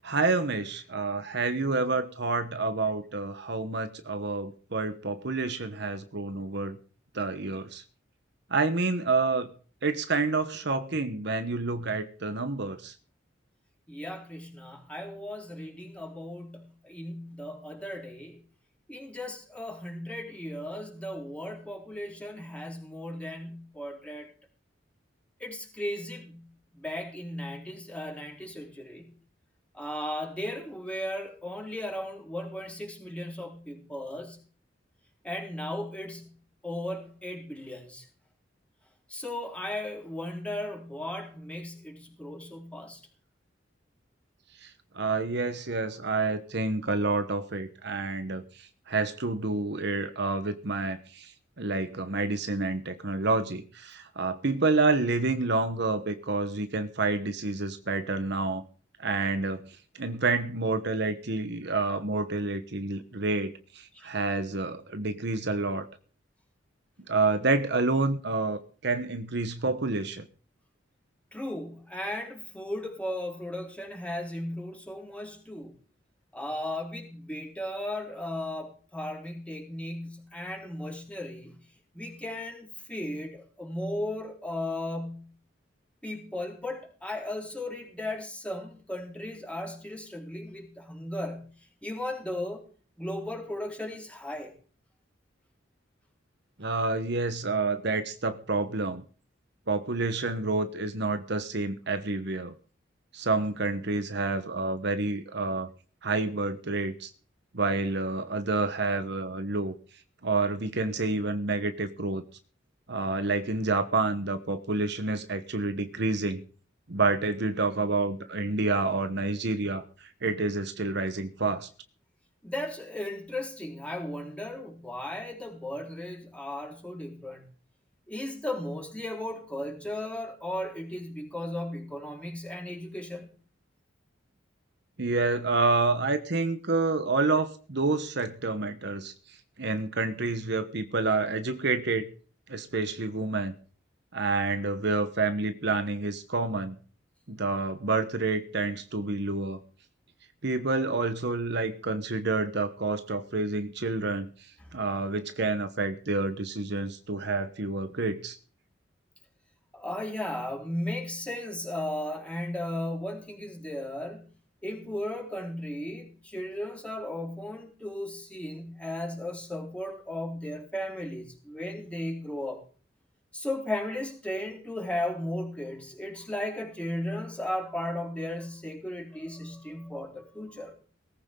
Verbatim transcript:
Hi Umesh, uh, have you ever thought about uh, how much our world population has grown over the years? I mean, uh, it's kind of shocking when you look at the numbers. Yeah, Krishna, I was reading about in the other day. In just a hundred years, the world population has more than quadrat. It's crazy. Back in nineteenth, uh, nineteenth century, uh, there were only around one point six millions of people, and now it's over eight billions. So I wonder what makes it grow so fast. Uh, yes, yes, I think a lot of it and uh, has to do uh, with my like uh, medicine and technology. Uh, people are living longer because we can fight diseases better now, and uh, infant mortality uh, mortality rate has uh, decreased a lot. Uh, that alone uh, can increase population. True, and food for production has improved so much too. Uh, with better uh, farming techniques and machinery, we can feed more uh, people. But I also read that some countries are still struggling with hunger, even though global production is high. Uh, yes, uh, that's the problem. Population growth is not the same everywhere. Some countries have uh, very uh, high birth rates, while uh, other have uh, low, or we can say even negative growth. Uh, like in Japan, the population is actually decreasing, but if we talk about India or Nigeria, it is still rising fast. That's interesting. I wonder why the birth rates are so different. Is the mostly about culture or it is because of economics and education? Yeah, uh, I think uh, all of those factor matters in countries where people are educated, especially women, and where family planning is common. The birth rate tends to be lower. People also like consider the cost of raising children, uh, which can affect their decisions to have fewer kids. Uh, yeah, makes sense. Uh, and uh, one thing is there, in poorer country, children are often to seen as a support of their families when they grow up. So families tend to have more kids. It's like a children are part of their security system for the future.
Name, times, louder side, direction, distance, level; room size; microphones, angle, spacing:
voice 1, 0.0-6.8 7.1-7.8 8.5-9.5 9.8-12.9 44.6-44.7 44.9-51.3 51.6-58.6 59.0-59.7 60.0-65.9 67.1-70.3 96.6-99.0 99.7-102.5 103.1-105.7 106.0-107.1 107.5-109.8 110.2-112.2 112.9-116.4 116.9-121.7 135.0-139.1 139.6-142.1 142.5-143.6 144.1-146.8 147.3-149.6 150.4-154.3 154.7-158.4, right 3 dB, 65° right, 1.2 m, -28 dB
voice 2, 13.9-18.4 18.9-24.3 25.4-29.1 29.7-34.4 35.2-36.4 36.6-38.0 39.1-43.0 63.9-64.1 71.3-75.8 76.3-81.6 81.9-85.3 86.0-91.5 91.8-92.6 93.0-94.5 122.4-127.4 128.1-133.3 154.6-154.7 159.7-164.3 164.6-172.6 173.3-180.7, left 1 dB, 5° left, 4.5 m, -36 dB
18.5 x 15.0 x 3.9 m
head